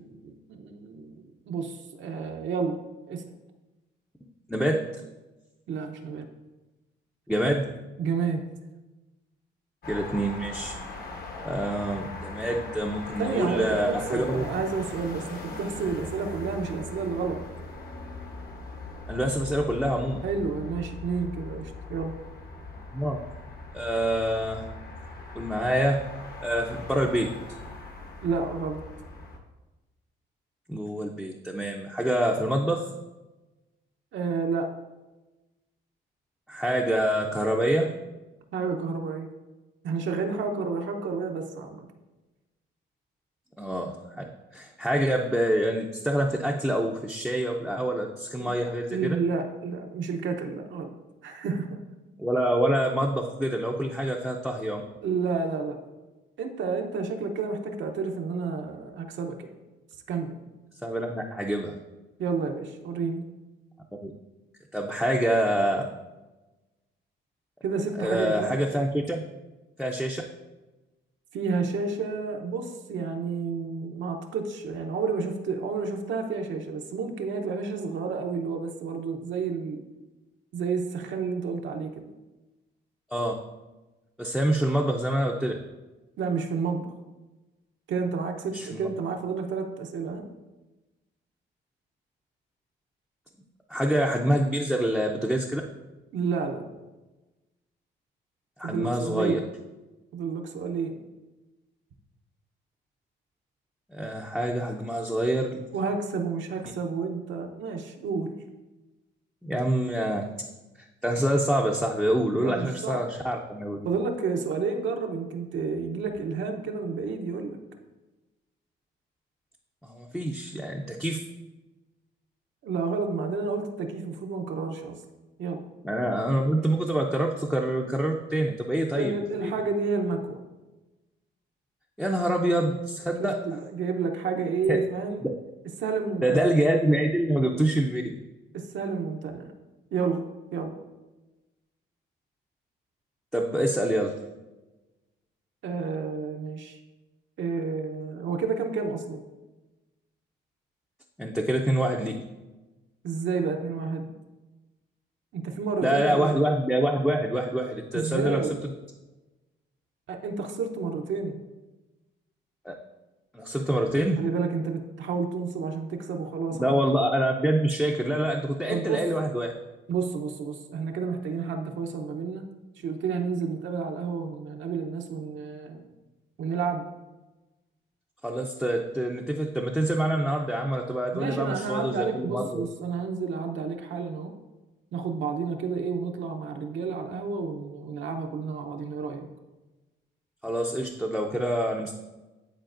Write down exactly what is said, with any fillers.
بص آه يلا اسأل. نبات. لا مش نبات. جماد. جماد. كده اتنين ماشي. آه جماد ممكن ثانية نقول واحدة آه، بس، حاجة. عايز أسأل سؤال بس، أنت بتحسب الأسئلة كلها مش الأسئلة اللي غلط. أنا بحسب الأسئلة كلها عموما. حلو ماشي، اتنين كده قشطة يلا. آه. آه، قول معايا. آه بره البيت. لا غلط. جوه البيت تمام. حاجة في المطبخ. آه لا. حاجة كهربائية. حاجة كهربائية. احنا شغالين حاجة كهربائية، حاجة كهربائية بس عامة. اه حاجة حاجة ب... يعني بتستخدم في الأكل أو في الشاي أو في القهوة ولا تسخين مية حاجات زي كده. لا لا مش الكاتل، لا غلط. ولا ولا مطبخ كده اللي هو كل حاجة فيها طهي. لا لا لا. انت انت شكلك كده محتاج تعترف ان انا هكسبك يعني، بس كمل. صعب إن أنا هجيبها. يلا يا باشا وريني. طب حاجة. كده ست حاجات آه حاجة ها. فيها شاشة. فيها شاشة. فيها شاشة. بص يعني ما اعتقدش يعني، عمري ما شفت عمري ما شفتها فيها شاشة، بس ممكن يعني تبقى شاشة صغيرة قوي اللي هو بس برضو زي ال... زي السخان اللي انت قلت عليه كده. اه بس هي مش في المطبخ زي ما أنا قلت لك. لا مش في المطبخ. كده انت معاك ست، مش في كده انت المطبخ. معاك فاضل لك ثلاث اسئلة ها. حاجة حجمها كبير زي البوتاجاز كده. لا لا. فاضل لك حجمها صغير. سؤالين. فاضل لك سؤالين. آه حاجة حجمها صغير. وهكسب ومش هكسب وانت ماشي قول. يا عم يا ده سؤال صعب يا صاحبي. قول قول لا عشان مش مش صعب، صعب. مش هعرف أنا أقول. فاضل لك سؤالين، جرب يمكن يجي لك الهام كده من بعيد يقول لك. ما هو مفيش يعني تكييف. لا غلط، بعدين انا قلت التكييف المفروض ما نكررش اصلا. يلا. انا انا قلت ممكن تبقى قررت قرر- قررت تاني. طب ايه طيب. ال- الحاجه دي هي المكوه. يا نهار ابيض شفت تصدق. ال- جايب لك حاجه ايه فاهم. السهل ده ده الممتنع. الجهاز الوحيد اللي ما جبتوش في البيت. السهل الممتنع. يلا يلا. طب اسأل يلا. آه ماشي. آه هو كده كام كام اصلا. انت كده اتنين واحد ليك. ازاي بقى اتنين واحد. انت في لا مرتين لا واحد تقريبا. واحد لا واحد واحد واحد واحد انت السؤال ده لو ازاي. كسبته. آه انت خسرت مرتين. انا كسبت مرتين. خلي بالك انت بتحاول تنصب عشان تكسب وخلاص لا عامة. والله انا بجد مش فاكر. لا لا انت كنت طب انت اللي قايل لي بص، واحد واحد. بص بص بص احنا كده محتاجين حد فيصل ما بيننا. مش قلت لي هننزل نتقابل على القهوة ونقابل الناس ون... ونلعب. خلاص ت- ت- نتفق. طب ما تنزل معانا النهارده يا عم ولا تبقى تقول لي ماشي بقى مش انا فاضي هعدي زي عليك. كل بص مره. بص انا هنزل اعدي عليك حالا اهو. ناخد بعضينا كده ايه ونطلع مع الرجالة على القهوة ون... ونلعبها كلنا مع بعضينا، ايه رأيك؟ خلاص قشطه لو كده انا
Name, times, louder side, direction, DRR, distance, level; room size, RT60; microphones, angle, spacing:
voice 1, 0.0-2.8 3.1-3.3 5.7-6.3 8.0-8.5 13.2-17.4 20.2-22.2 28.2-28.8 34.1-34.7 38.5-39.3 39.8-41.9 48.3-48.5 48.9-50.9 51.2-51.8 55.0-55.8 56.4-59.5 60.1-60.4 62.2-63.2 67.6-68.5 71.3-79.8 80.5-82.1 86.2-86.9 87.9-90.3 96.1-96.7 98.6-99.5 100.1-101.0 105.7-108.4 112.4-113.0 113.8-117.6 122.6-125.0 125.4-125.6 129.0-130.4 133.2-135.2 135.8-136.4 138.5-139.5 139.9-140.8 145.6-146.8 147.4-149.2 153.0-154.1 155.3-156.3 157.9-158.6 160.1-161.4 164.2-166.8 168.7-169.1 169.9-172.5 172.8-175.9 176.4-176.9 181.1-184.3 184.9-189.3, right 5 dB, 70° right, 3 dB, 0.8 m, -30 dB
voice 2, 4.5-4.9 7.3-7.7 9.9-10.8 11.4-14.5 19.1-20.2 22.9-23.2 23.7-24.7 25.3-26.0 26.4-27.4 30.7-32.9 36.5-37.9 43.6-44.2 44.5-49.2 52.1-54.8 60.8-61.8 64.0-64.1 64.7-65.8 68.0-69.2 69.8-70.2 83.1-83.3 84.2-85.6 88.5-88.9 93.7-95.6 98.6-99.4 103.9-105.6 109.4-110.3 111.0-113.8 119.8-121.2 125.8-129.1 132.0-133.4 134.7-134.8 136.2-138.1 143.3-144.2 151.2-152.1 155.8-158.4 162.6-162.7 163.3-164.2 166.6-169.5 178.2-182.6 190.4-191.9, right 1 dB, ahead, 0 dB, 0.5 m, -26 dB
sound 1, 9.8-29.4, left 3 dB, 50° left, 1.1 m, -40 dB
10.5 x 4.0 x 2.6 m, 1.1 s
cardioid pair, 90°, 20 cm